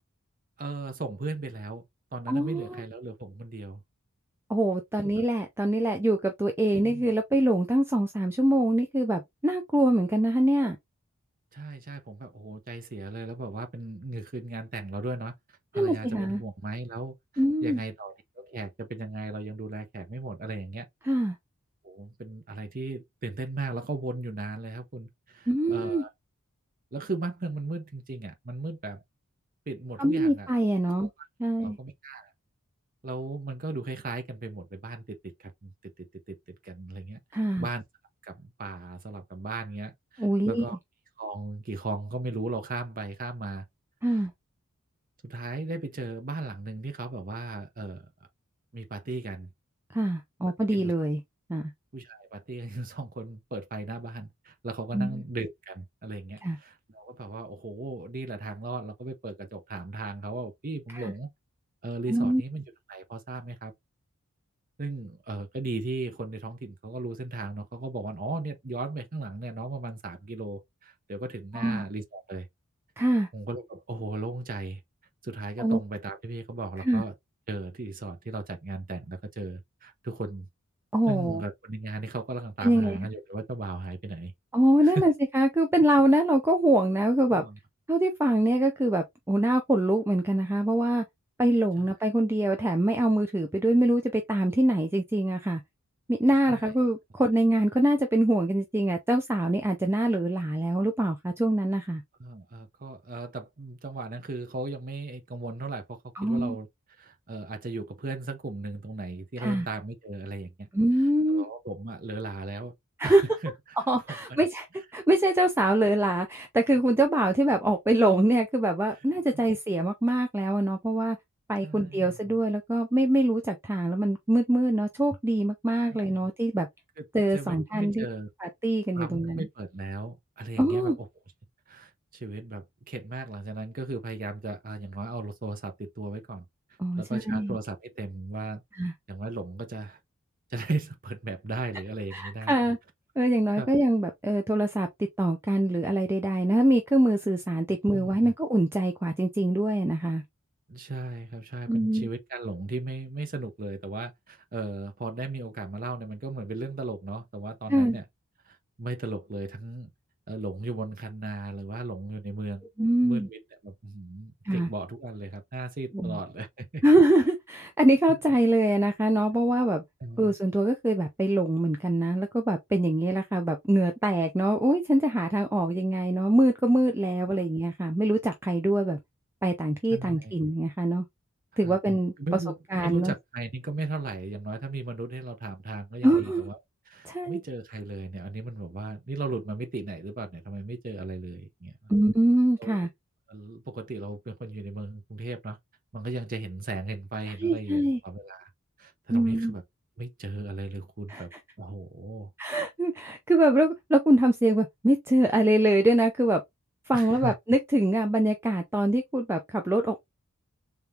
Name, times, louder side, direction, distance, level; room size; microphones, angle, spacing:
voice 1, 0.6-1.8 2.1-3.8 5.1-5.2 6.8-7.1 11.5-15.3 15.7-17.2 17.6-20.9 21.8-26.1 26.9-29.0 29.7-30.5 31.6-32.3 33.0-35.3 35.6-37.2 37.6-37.8 38.2-40.8 41.2-43.6 45.2-48.1 48.7-49.5 50.7-50.9 51.9-61.3 61.8-62.6 62.9-63.7 64.8-72.5 73.3-74.8 75.2-77.1 77.5-80.5 81.1-84.3 84.8-85.1 87.3-87.6 91.8-91.9 96.5-96.6 102.2-106.7 107.0-110.7 111.3-112.7 113.0-113.2 113.4-113.8 119.3-119.5 121.6-122.2 125.8-126.2 127.0-127.1 127.3-128.3 128.9-131.1 131.7-136.4 137.0-138.6 139.1-140.0 140.5-142.5 143.6-143.7 147.9-148.3 150.7-158.0 158.5-159.9 160.3-162.7 163.0-166.8 168.1-168.2 170.0-170.2 179.9-180.3 181.6-181.8 182.2-186.6 186.9-191.7 192.6-192.9 193.3-195.6 195.9-198.5 198.8-199.6 200.0-201.3 201.6-202.3 206.9-207.3, right 2 dB, 40° right, 0.7 m, -36 dB
voice 2, 2.3-2.7 4.5-10.8 15.7-16.4 17.4-17.8 21.0-21.4 25.5-26.0 30.0-31.1 31.4-31.8 37.3-37.7 40.2-40.6 44.0-44.3 49.9-51.2 51.5-51.6 54.9-55.2 56.4-56.6 60.9-61.1 62.1-62.4 71.5-71.8 73.0-73.3 75.6-75.8 76.9-77.0 80.9-81.4 82.6-83.1 84.5-87.4 87.9-91.0 91.4-95.6 96.1-102.0 106.2-106.6 109.4-109.7 110.7-111.5 113.0-113.2 113.9-114.7 114.9-121.2 121.5-126.7 127.1-128.1 128.4-129.5 130.6-131.0 136.8-137.6 138.8-138.9 142.1-142.8 143.2-144.9 145.2-150.2 151.7-152.1 157.7-158.0 162.8-163.3 164.4-164.7 166.0-166.2 166.8-169.8 170.2-179.0 179.4-181.0 181.6-182.1 182.7-183.1 186.0-186.5 187.0-187.4 191.9-192.9 197.4-198.0 199.1-199.5 201.1-201.2 202.4-206.4 206.9-210.1, right 1 dB, 10° right, 0.4 m, -24 dB
3.5 x 3.4 x 2.8 m
head